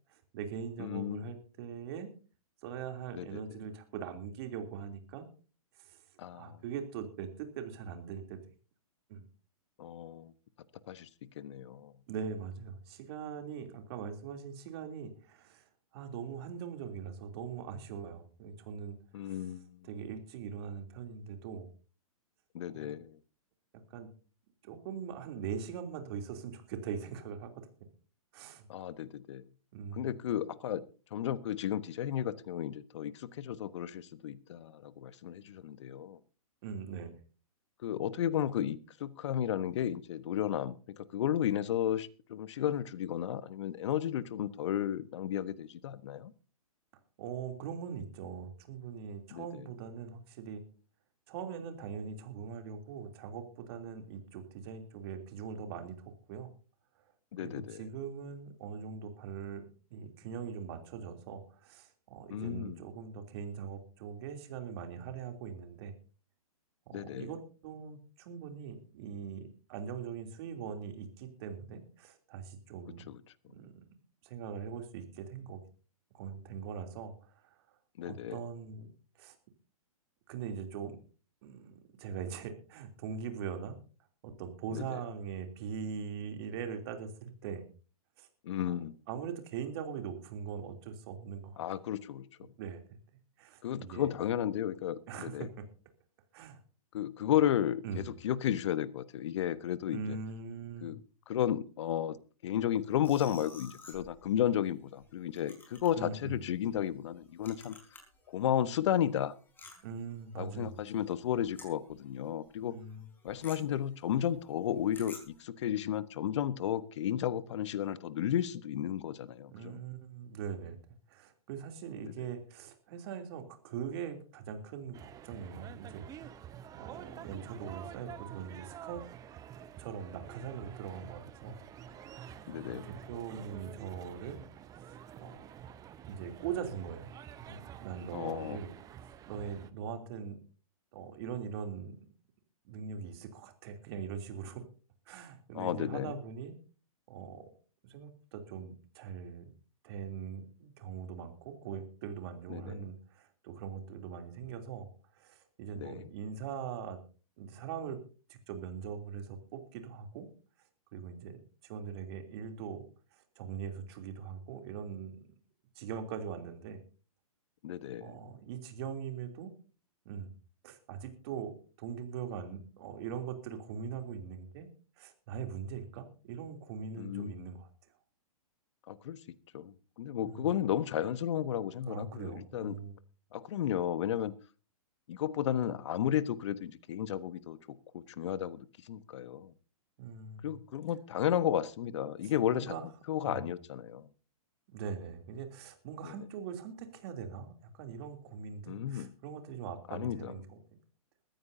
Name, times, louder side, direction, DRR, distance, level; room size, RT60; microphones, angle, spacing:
voice 1, 0.1-2.1 2.6-5.3 5.8-6.0 6.3-8.4 9.1-9.3 12.1-15.6 15.9-19.0 19.2-19.4 19.8-21.7 22.7-22.9 23.9-24.1 24.6-27.5 28.3-28.7 29.7-30.1 36.6-37.2 47.2-50.6 51.3-56.5 57.4-59.6 59.9-65.9 66.9-73.1 73.4-73.7 74.2-75.6 76.1-77.1 77.4-77.6 78.1-78.9 79.2-79.3 80.3-81.0 81.4-83.8 84.2-87.6 88.2-88.3 88.5-88.8 89.1-91.6 92.6-93.0 93.4-94.1 95.1-95.6 96.3-96.6 97.8-98.1 99.9-100.9 105.9-106.4 109.8-111.0 112.7-113.1 119.5-120.8 121.1-126.4 126.7-129.0 129.8-131.6 132.4-132.5 132.8-134.4 134.7-135.4 136.1-138.7 139.3-140.4 140.9-142.0 142.6-144.6 145.1-146.6 147.1-147.5 147.8-149.5 149.8-154.9 155.1-157.0 157.4-158.0 158.3-160.3 160.9-161.4 161.6-162.8 163.4-165.2 165.7-166.8 168.0-169.5 170.0-170.3 170.6-174.7 175.0-177.7 180.2-180.4 181.9-182.9 190.0-190.5 192.5-192.9 193.2-193.4 194.7-200.6, right 7 dB, 45° right, 5 dB, 3.1 m, -41 dB
voice 2, 0.8-1.3 3.1-3.4 6.2-6.6 9.8-10.3 10.9-11.1 11.3-11.9 19.1-19.9 22.5-23.2 28.7-29.5 29.9-30.8 31.1-36.2 37.8-46.3 49.3-49.6 57.3-57.8 62.3-62.8 66.9-67.3 73.1-73.2 78.0-78.4 84.7-85.0 88.4-88.9 91.6-92.3 93.6-95.5 96.9-100.2 100.8-101.0 101.3-102.2 102.4-107.7 108.3-109.3 110.4-112.8 113.2-119.8 122.0-122.1 132.5-132.9 138.1-138.6 145.5-146.2 152.5-152.9 155.7-156.1 167.6-168.2 177.0-177.4 178.9-182.8 183.3-184.3 185.1-187.6 187.9-189.5 190.4-194.1 196.0-196.2 198.7-199.2 199.9-200.3, left 10 dB, 50° left, 16 dB, 1.2 m, -33 dB
sound 1, 102.6-108.3 108.5-112.2 112.5-112.6 112.9-115.4, left 3 dB, 10° left, 4.4 m, -54 dB
sound 2, 124.9-139.7, right 9 dB, 20° right, 0.8 m, -48 dB
22.0 x 14.5 x 2.7 m, 0.36 s
figure-of-eight pair, 120°, 18 cm